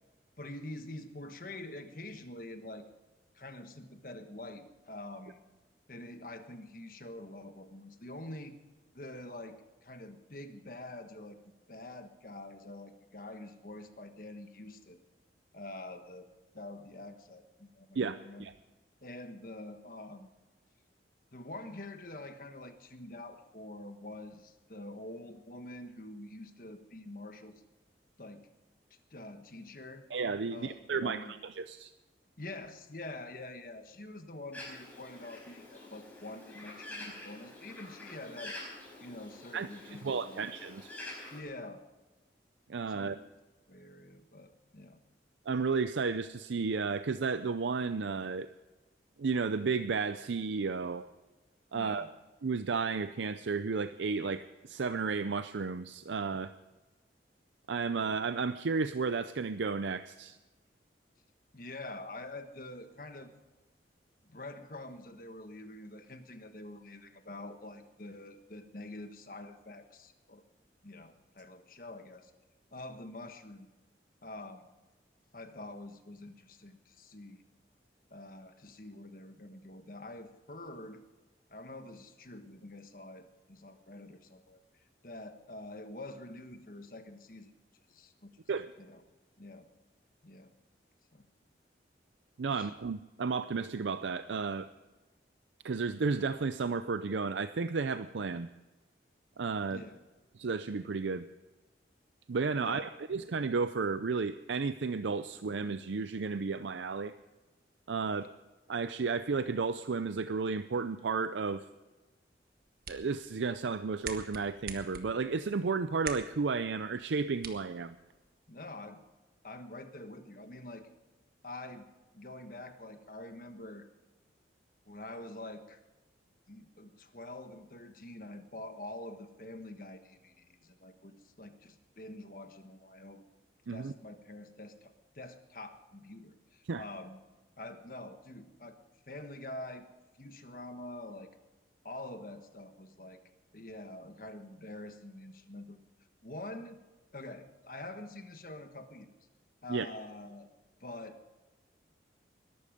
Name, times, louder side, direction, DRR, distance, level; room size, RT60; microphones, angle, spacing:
voice 1, 0.4-2.9 3.3-5.4 5.9-8.6 8.9-11.4 11.7-15.0 15.5-16.3 16.5-18.5 19.0-20.3 21.3-27.6 28.2-28.4 29.1-30.0 30.5-31.4 32.4-38.6 39.0-40.4 41.3-41.8 42.9-43.2 43.7-45.0 51.7-52.1 61.5-63.3 64.2-70.4 70.8-72.3 72.7-73.7 74.2-74.7 75.3-77.4 78.1-81.0 81.5-87.5 87.9-88.3 88.8-89.0 89.4-89.7 90.2-90.5 91.1-91.3 92.5-92.7 99.7-100.0 102.6-102.9 118.5-119.0 119.4-120.9 121.4-121.9 122.1-123.9 124.8-125.8 126.5-133.2 133.7-137.2 137.6-138.8 139.1-139.8 140.2-141.3 141.8-143.2 143.5-145.8 146.2-146.8 147.1-149.1 149.6-150.5 150.8-151.2, left 2 dB, 50° left, 8 dB, 1.4 m, -46 dB
voice 2, 18.0-18.5 30.1-31.2 31.6-31.9 39.5-39.7 40.0-40.9 42.7-43.2 45.5-48.5 49.2-51.1 51.7-52.1 52.4-56.5 57.7-60.4 88.5-88.7 92.4-94.7 95.6-98.5 99.4-99.8 100.4-101.3 102.3-107.1 107.9-108.3 108.7-111.6 112.9-117.9 133.7-133.9 136.7-136.8 149.7-149.9, right 4 dB, 85° right, 12 dB, 0.5 m, -33 dB
Bird, 34.5-41.4, left 2 dB, 10° left, 5.2 m, -47 dB
Finger Snap, 112.4-118.4, right 5 dB, 50° right, 1.5 m, -47 dB
21.0 x 12.0 x 5.1 m, 1.2 s
head